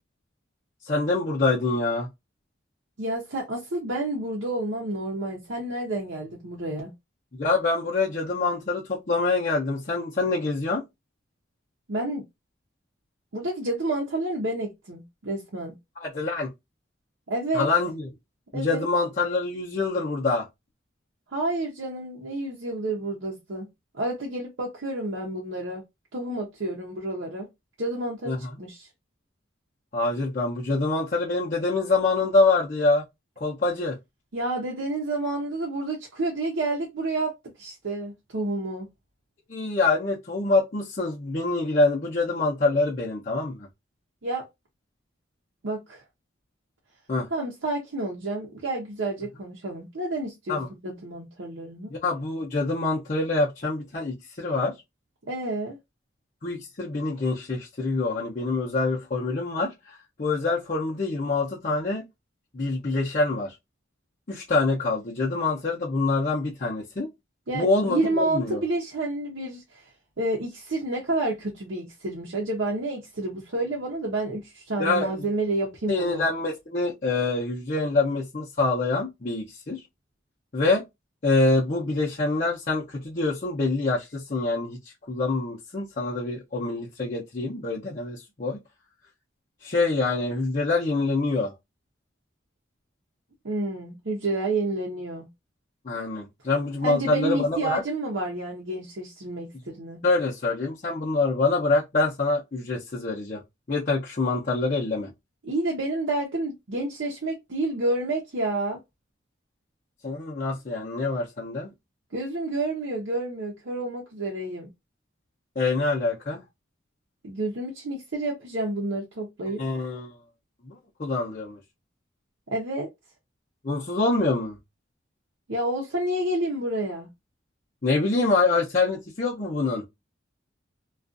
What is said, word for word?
Sen de mi buradaydın ya? Ya sen asıl ben burada olmam normal. Sen nereden geldin buraya? Ya ben buraya cadı mantarı toplamaya geldim. Sen sen ne geziyorsun? Ben buradaki cadı mantarlarını ben ektim resmen. Hadi lan. Evet. Yalancı. Bu cadı Evet. mantarları yüz yıldır burada. Hayır canım, ne yüzyıldır buradasın. Arada gelip bakıyorum ben bunlara. Tohum atıyorum buralara. Cadı Hı mantarı hı. çıkmış. Hayır, ben bu cadı mantarı benim dedemin zamanında vardı ya. Kolpacı. Ya dedenin zamanında da burada çıkıyor diye geldik buraya attık işte tohumu. İyi yani tohum atmışsınız, beni ilgilendi. Bu cadı mantarları benim, tamam mı? Ya bak. Hı. Tamam, sakin olacağım. Gel güzelce konuşalım. Neden istiyorsun Tamam. cadı mantarlarını? Ya bu cadı mantarıyla yapacağım bir tane iksir var. Ee, Bu iksir beni gençleştiriyor. Hani benim özel bir formülüm var. Bu özel formülde yirmi altı tane bir bileşen var. Üç tane kaldı. Cadı mantarı da bunlardan bir tanesi. Yani Bu olmadı yirmi altı olmuyor. bileşenli bir e, iksir ne kadar kötü bir iksirmiş. Acaba ne iksiri bu? Söyle bana da ben üç tane Ya malzemeyle hücre yapayım bunu. yenilenmesini, e, hücre yenilenmesini sağlayan bir iksir. Ve e, bu bileşenler, sen kötü diyorsun, belli yaşlısın yani hiç kullanmamışsın. Sana da bir on mililitre getireyim, böyle deneme su boy. Şey yani hücreler yenileniyor. Hmm, hücreler yenileniyor. Yani sen bu Sence benim mantarları bana bırak. ihtiyacım mı var yani gençleştirme iksirine? Şöyle söyleyeyim, sen bunları bana bırak, ben sana ücretsiz vereceğim. Yeter ki şu mantarları elleme. İyi de benim derdim gençleşmek değil, görmek ya. Senin nasıl yani, ne var sende? Gözüm görmüyor, görmüyor. Kör olmak üzereyim. E, ne alaka? Gözüm için iksir yapacağım bunları toplayıp. E, Bu mu kullanılıyormuş? Evet. Bunsuz olmuyor mu? Ya olsa niye geleyim buraya? Ne bileyim, al- alternatifi yok mu bunun?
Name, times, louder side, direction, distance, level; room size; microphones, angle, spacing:
voice 1, 0.8-2.1 7.3-10.8 16.0-16.5 17.5-18.1 18.5-20.5 28.3-28.5 29.9-33.0 33.4-34.0 39.5-43.7 47.1-47.3 50.5-50.7 51.9-54.7 56.4-62.0 62.5-63.5 64.3-67.1 67.5-68.6 74.8-75.2 75.9-79.8 80.5-80.8 81.2-84.8 85.1-88.6 89.6-91.5 95.8-97.8 100.0-103.4 103.7-105.1 110.0-111.7 115.6-116.4 119.6-120.2 120.6-121.6 123.6-124.6 127.8-129.8, left 3 dB, 40° left, 0.6 m, -25 dB
voice 2, 3.0-6.9 11.9-12.2 13.3-15.8 17.3-17.7 18.5-18.8 21.3-23.6 24.0-25.8 26.1-27.5 27.8-28.9 34.3-37.3 37.6-38.9 44.2-44.5 45.6-46.0 47.3-51.9 55.3-55.8 67.5-69.9 70.2-76.3 93.4-95.3 96.8-100.0 105.4-108.8 112.1-114.7 117.2-119.6 122.5-122.9 125.5-127.1, right 2 dB, 75° right, 0.7 m, -29 dB
2.5 x 2.3 x 2.4 m
head